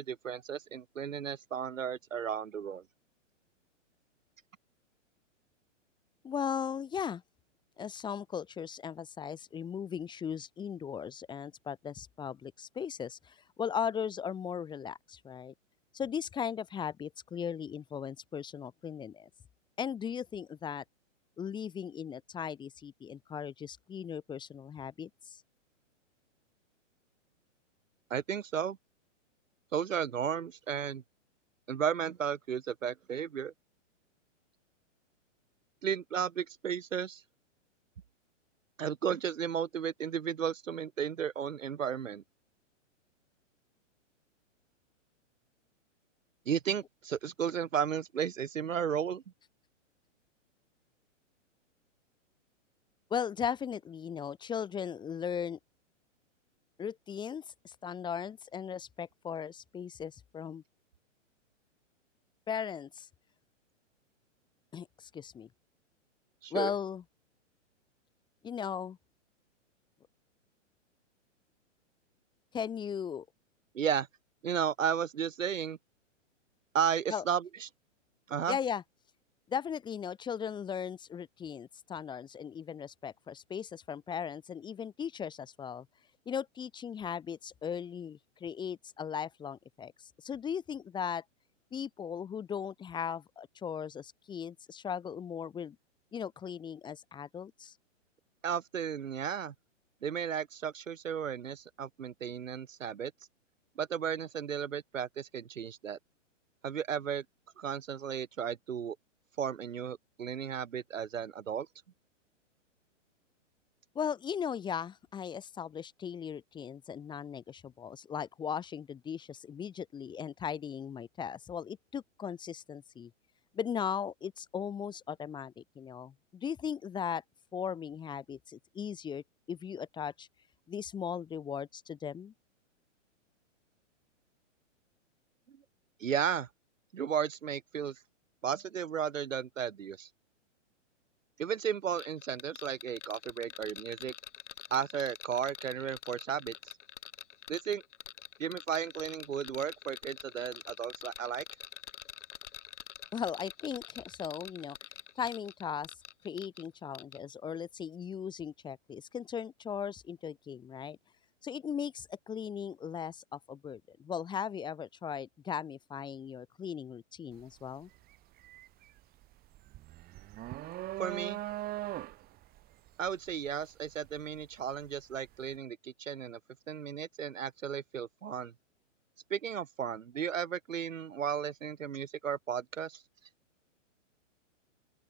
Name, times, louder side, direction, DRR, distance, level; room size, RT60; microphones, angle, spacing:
voice 1, 0.0-2.8 28.1-28.8 29.7-31.0 31.7-33.5 35.8-37.2 38.8-42.2 46.5-49.2 66.4-66.7 73.7-74.1 74.4-75.8 76.7-77.7 78.3-78.6 98.4-99.5 100.0-103.1 103.8-106.0 106.6-107.2 107.6-109.0 109.4-111.7 135.5-135.6 136.0-136.5 136.9-138.0 138.4-140.1 141.4-144.1 144.7-146.5 147.5-147.8 148.4-151.4 171.0-171.4 173.0-176.4 176.7-178.5 179.3-183.0, right 8 dB, 85° right, 2.5 m, -34 dB
voice 2, 6.2-7.2 7.8-15.5 15.9-19.3 19.8-20.8 21.4-25.4 53.1-55.6 56.8-60.6 62.5-63.1 64.7-65.5 66.5-67.0 68.4-69.0 72.5-73.2 77.1-77.2 78.5-78.8 79.5-85.9 86.2-91.2 91.7-95.8 96.1-97.7 113.9-123.1 123.5-127.2 127.5-130.3 130.7-132.3 153.1-154.8 155.1-155.9 156.2-161.0 161.4-167.9, left 7 dB, 10° left, 1.5 m, -38 dB
sound 1, 142.0-156.7 156.9-157.2, left 9 dB, 70° left, 6.0 m, -47 dB
sound 2, 167.3-167.6 167.9-175.0, right 17 dB, 25° right, 3.2 m, -41 dB
open air
hypercardioid pair, 145°, 38 cm